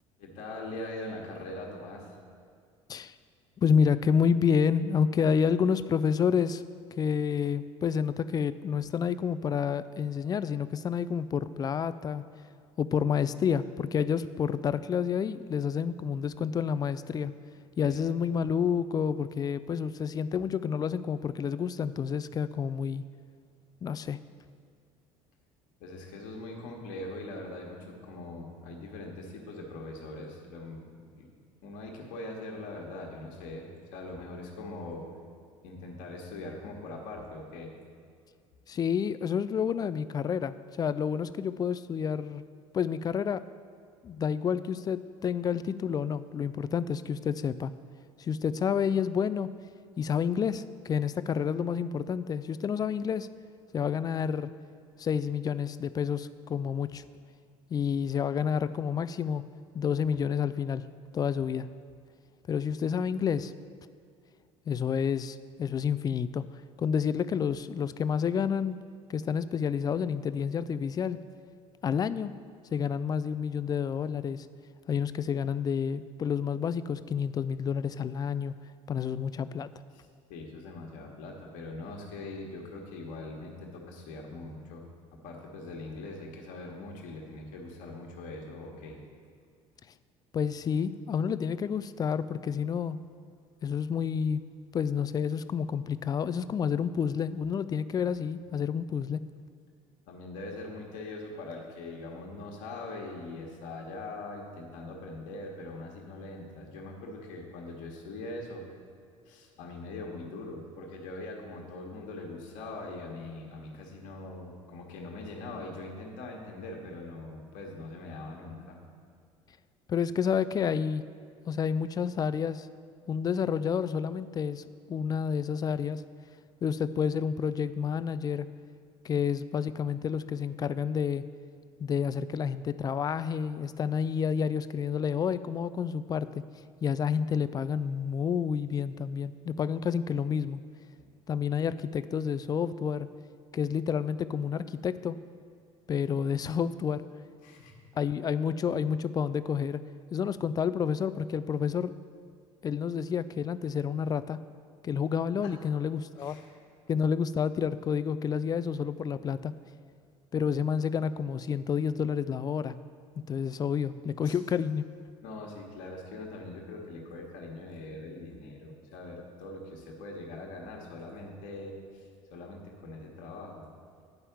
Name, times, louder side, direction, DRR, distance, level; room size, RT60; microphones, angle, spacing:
voice 1, 0.2-2.1 17.8-18.0 25.8-31.3 31.6-35.1 35.6-37.7 79.9-84.8 85.1-89.0 100.1-108.7 109.2-118.8 147.4-147.8 155.4-155.6 156.1-156.5 164.2-164.4 165.2-173.7, left 2 dB, 55° left, 0 dB, 1.5 m, -42 dB
voice 2, 3.6-6.6 7.0-12.2 12.8-17.3 17.8-23.0 23.8-24.2 38.7-42.4 42.7-43.4 44.0-47.7 48.2-49.5 50.0-53.3 53.7-54.5 55.0-57.0 57.7-59.4 59.7-60.8 61.1-61.7 62.5-63.5 64.7-66.4 66.8-68.8 69.1-71.2 71.8-72.3 72.7-74.5 74.9-78.5 78.9-79.7 90.3-93.0 93.6-94.4 94.7-99.2 119.9-121.0 121.5-122.7 123.1-126.0 126.6-128.5 129.0-131.2 131.8-136.4 136.8-140.6 141.3-143.1 143.5-145.2 145.9-147.1 147.9-149.8 150.1-151.9 152.6-154.4 154.8-156.4 156.9-159.5 160.3-162.8 163.3-164.8, left 7 dB, 25° left, 14 dB, 0.3 m, -29 dB
9.1 x 5.5 x 7.2 m, 2.2 s
figure-of-eight pair, 60°, 17 cm